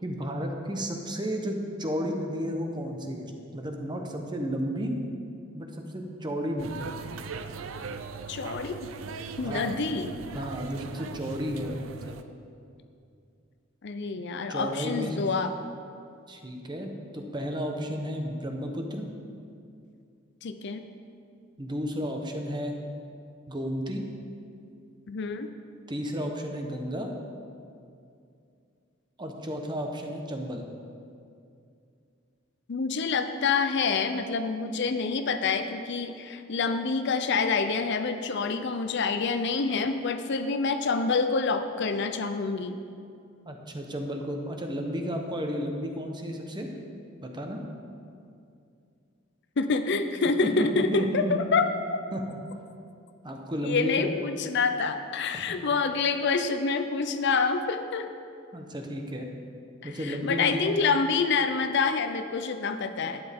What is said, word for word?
कि भारत की सबसे जो चौड़ी नदी है वो कौन सी है, मतलब नॉट सबसे लंबी बट सबसे चौड़ी नदी। चौड़ी नदी, हाँ जो सबसे चौड़ी है। अरे यार ऑप्शंस दो आप। ठीक है, तो पहला ऑप्शन है ब्रह्मपुत्र, ठीक है। दूसरा ऑप्शन है गोमती, हम्म। तीसरा ऑप्शन है गंगा और चौथा ऑप्शन है चंबल। मुझे लगता है, मतलब मुझे नहीं पता है क्योंकि लंबी का शायद आइडिया है बट चौड़ी का मुझे आइडिया नहीं है, बट फिर भी मैं चंबल को लॉक करना चाहूंगी। अच्छा चंबल को, अच्छा लंबी का आपको आइडिया, लंबी कौन सी है सबसे बताना। आपको ये नहीं पूछना था, वो अगले क्वेश्चन में पूछना आप। अच्छा ठीक है, बट आई थिंक लंबी नर्मदा है, मेरे को जितना पता है।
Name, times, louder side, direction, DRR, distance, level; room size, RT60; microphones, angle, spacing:
voice 1, 0.0-5.0 5.5-6.8 9.4-9.8 10.3-12.2 14.5-15.2 16.3-19.1 21.6-22.7 23.5-24.0 25.9-27.1 29.2-30.6 43.5-46.7 47.2-47.6 50.6-51.4 52.1-52.2 53.2-54.1 55.3-55.4 58.5-59.3 59.8-60.8, equal, 20° right, 2 dB, 1.0 m, -33 dB
sound 1, 6.6-12.2, right 5 dB, 85° right, 0.5 m, -39 dB
voice 2, 8.3-8.8 9.4-10.1 13.8-15.5 20.4-20.8 25.1-25.5 32.7-42.8 49.6-51.7 53.6-58.1 59.8-63.2, left 4 dB, 60° left, 8 dB, 0.6 m, -27 dB
12.0 x 9.8 x 3.6 m, 2.4 s
head